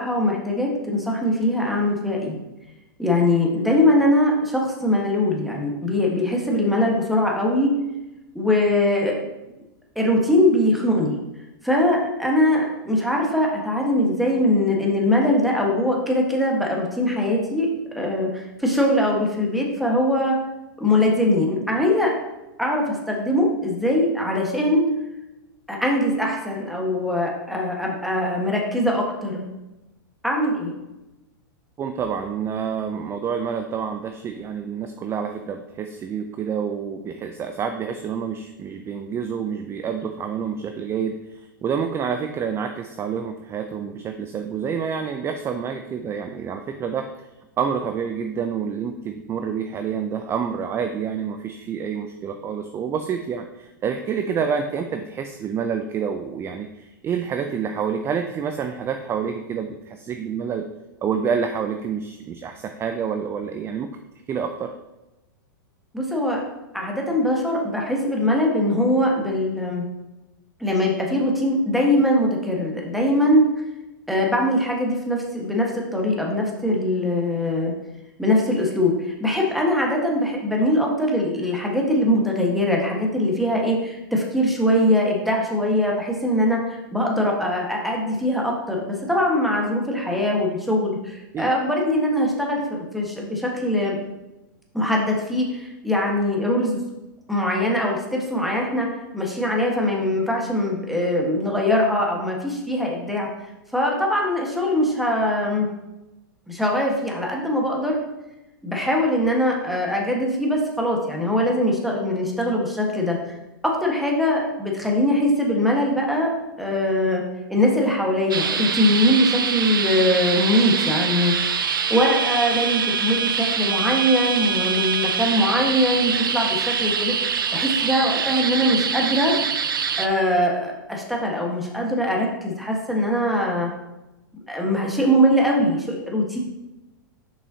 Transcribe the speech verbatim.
ومحتاجاك تنصحني فيها أعمل فيها إيه. يعني دايمًا أنا شخص ملول، يعني بي بيحس بالملل بسرعة أوي، والروتين بيخنقني، فأنا مش عارفة أتعلم إزاي من إن الملل ده أو هو كده، كده بقى روتين حياتي آآ في الشغل أو في البيت، فهو ملازمني. عايزة أعرف أستخدمه إزاي علشان أنجز أحسن أو أ أبقى مركّزة أكتر، أعمل إيه؟ مفهوم طبعًا، آه، موضوع الملل طبعًا ده شيء يعني الناس كلّها على فكرة بتحس بيه وكده، وبيح سا ساعات بيحسّوا إن هُم مش مش بينجزوا ومش بيأدّوا في عملهم بشكل جيد، وده ممكن على فكرة ينعكس عليهم في حياتهم بشكل سلبي، وزي ما يعني بيحصل معاكِ كده يعني على فكرة ده أمر طبيعي جدًا، واللي أنتِ بتمُرّي بيه حاليًا ده أمر عادي يعني ما فيش فيه أي مشكلة خالص وبسيط يعني. طَب احكي لي كده بقى أنتِ إمتى بتحسّي بالملل كده، ويعني إيه الحاجات اللي حواليكِ؟ هل أنتِ في مثلًا حاجات حواليكِ كده بتحسّسِك بالملل أو البيئة اللي حواليكِ مش مش أحسن حاجة والّا والّا إيه؟ يعني ممكن تحكي لي أكتر؟ بُص، هو عادةً باشعر باحس بالملل بإن هو بال لمّا يبقى في روتين دايمًا متكرر، دايمًا آآ باعمل الحاجة دي في نفس بنفس الطريقة، بنفس ال بنفس الأسلوب. باحب أنا عادةً باح باميل أكتر لل للحاجات اللي متغيّرة، الحاجات اللي فيها إيه، تفكير شوية، إبداع شوية، باحس إن أنا باقدر أ أأدّي فيها أكتر، بس طبعًا مع ظروف الحياة والشغل أكيد. آآ أجبرتني إن أنا هاشتغل في في ش بشكل محدد فيه يعني rules معيّنة أو steps معيّنة إحنا ماشيين عليها، فما ينفعش م آآ نغيّرها أو ما فيش فيها إبداع. فطبعًا الشغل مش ه مش هاغيّر فيه، على قد ما باقدر باحاول إن أنا آآ أجدد فيه، بس خلاص يعني هو لازم يشتغل بنشتغله بالشكل ده. أكتر حاجة بتخلّيني أحس بالملل بقى آآ الناس اللي حواليّا روتينيين بشكل آه، مميت، يعني ورقة لازم تتملي بشكل معيّن ومن مكان معيّن تطلع بالشكل الفلاني، باحس بقى وقتها إن أنا مش قادرة آآ أشتغل أو مش قادرة أركّز، حاسة إن أنا م شيء ممل أوي، شيء روتيني.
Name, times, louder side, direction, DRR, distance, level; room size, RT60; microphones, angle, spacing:
voice 1, 0.0-2.4 3.0-7.7 8.3-9.1 9.9-11.2 11.6-17.7 17.9-20.4 20.8-22.1 22.6-24.9 25.7-29.4 30.2-30.7 65.9-66.4 66.7-69.8 70.6-73.5 74.1-77.7 78.2-94.0 94.7-96.8 97.3-98.9 99.1-103.3 103.7-105.7 106.5-108.0 108.6-113.2 113.6-116.3 116.6-117.2 117.5-121.6 121.9-129.3 130.0-133.7 134.5-136.4, left 1 dB, ahead, -1 dB, 1.3 m, -22 dB
voice 2, 31.8-47.1 47.6-60.6 61.0-63.9 64.3-64.7 76.7-76.8 91.3-91.5, right 7 dB, 20° right, 6 dB, 0.4 m, -28 dB
sound 1, 118.3-130.1, right 6 dB, 90° right, 0.4 m, -24 dB
6.9 x 5.4 x 2.8 m, 1.0 s
hypercardioid pair, 110°, 11 cm